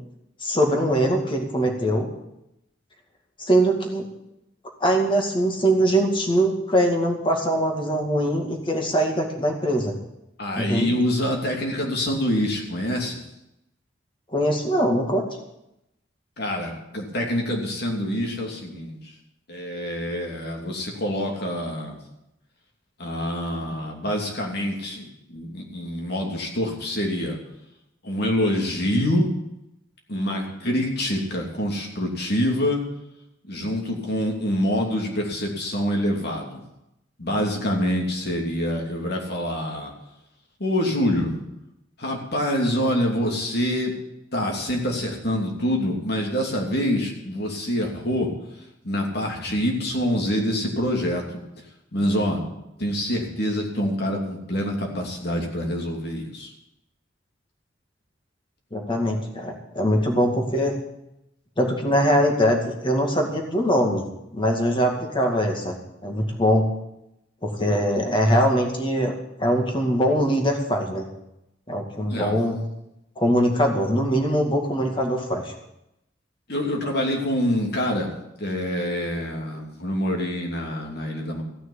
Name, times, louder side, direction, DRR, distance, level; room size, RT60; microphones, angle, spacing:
voice 1, 0.4-2.1 3.4-4.0 4.8-9.9 10.6-10.9 14.3-15.2 58.7-60.8 61.6-64.1 64.3-66.6 67.4-69.1 69.4-71.0 71.7-72.6 73.2-75.5, equal, 25° left, 2 dB, 2.2 m, -22 dB
voice 2, 10.4-13.2 16.4-19.0 19.5-22.0 23.0-27.4 28.0-29.3 30.1-32.8 33.5-36.6 37.2-39.9 40.6-41.4 42.0-43.9 44.3-48.3 48.8-51.4 51.9-52.4 52.8-56.5 72.1-72.4 76.5-81.4, equal, 60° left, 1 dB, 2.9 m, -26 dB
14.5 x 6.4 x 9.9 m, 0.87 s
head